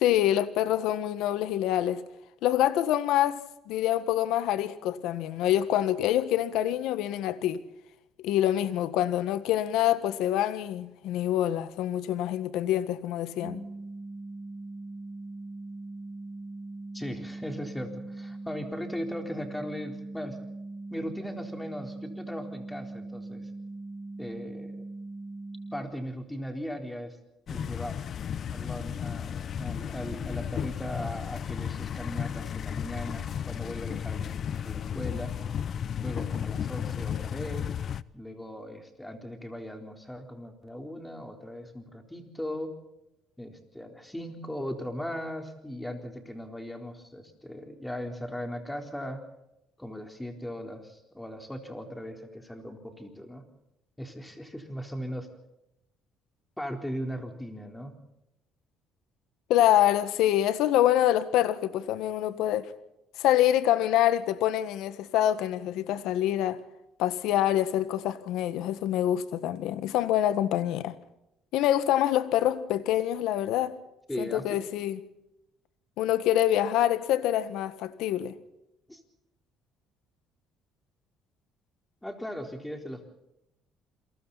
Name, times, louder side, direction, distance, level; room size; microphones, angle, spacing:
voice 1, 0.0-2.0 2.4-7.6 8.2-13.6 59.5-62.7 63.2-66.6 67.0-70.9 71.5-73.8 74.2-75.0 76.0-78.3, left 12 dB, 80° left, 1.6 m, -26 dB
sound 1, 13.4-25.8, right 2 dB, 15° right, 2.8 m, -41 dB
voice 2, 16.9-20.4 20.9-23.5 24.2-24.8 25.7-27.2 27.5-28.0 28.5-34.3 34.6-35.3 36.0-37.7 38.1-42.7 43.4-49.2 49.8-53.4 54.0-55.3 56.6-57.9 74.1-74.6 78.9-79.0 82.0-83.0, equal, 5° left, 4.0 m, -38 dB
sound 2, 27.5-38.0, left 8 dB, 45° left, 0.7 m, -34 dB
29.0 x 23.0 x 4.2 m
cardioid pair, 120°, 0 cm